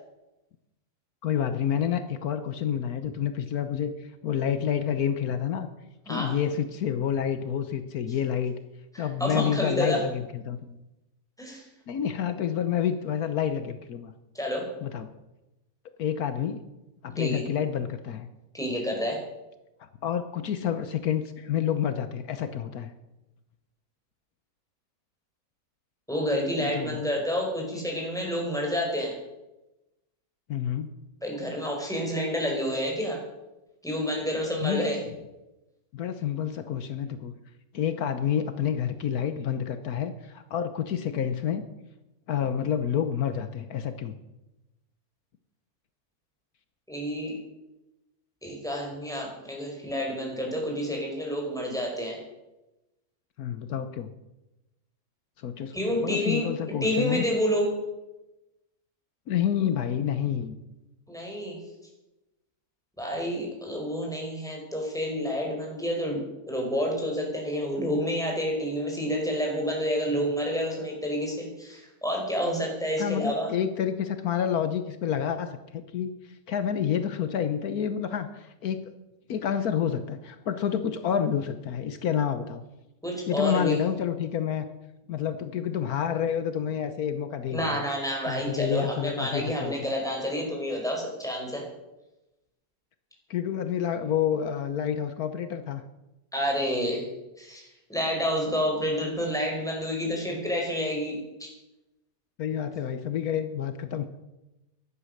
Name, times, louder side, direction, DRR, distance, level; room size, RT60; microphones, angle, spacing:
voice 1, 1.2-5.7 6.1-8.6 9.0-10.8 11.9-14.1 14.8-15.1 16.0-16.6 17.0-18.3 20.0-22.9 26.6-27.1 30.5-30.9 34.6-35.1 35.9-37.3 37.7-41.6 42.3-44.1 53.4-54.1 55.4-55.7 56.0-57.2 59.3-60.6 73.0-76.1 76.5-78.8 79.3-82.6 83.3-84.7 85.1-87.8 88.3-89.9 93.3-95.8 102.4-104.0, left 8 dB, 75° left, 10 dB, 1.4 m, -29 dB
voice 2, 6.1-6.4 8.9-10.0 11.4-11.6 14.3-14.6 17.1-17.4 18.5-19.2 26.1-29.1 31.2-33.2 33.8-35.0 46.9-47.3 48.4-52.2 55.7-56.5 56.8-57.7 61.1-61.6 63.0-66.2 66.5-73.5 83.0-83.8 87.5-91.6 96.3-97.0 97.4-101.5, equal, ahead, 0 dB, 4.7 m, -29 dB
15.5 x 11.0 x 6.5 m, 0.99 s
omnidirectional pair, 1.6 m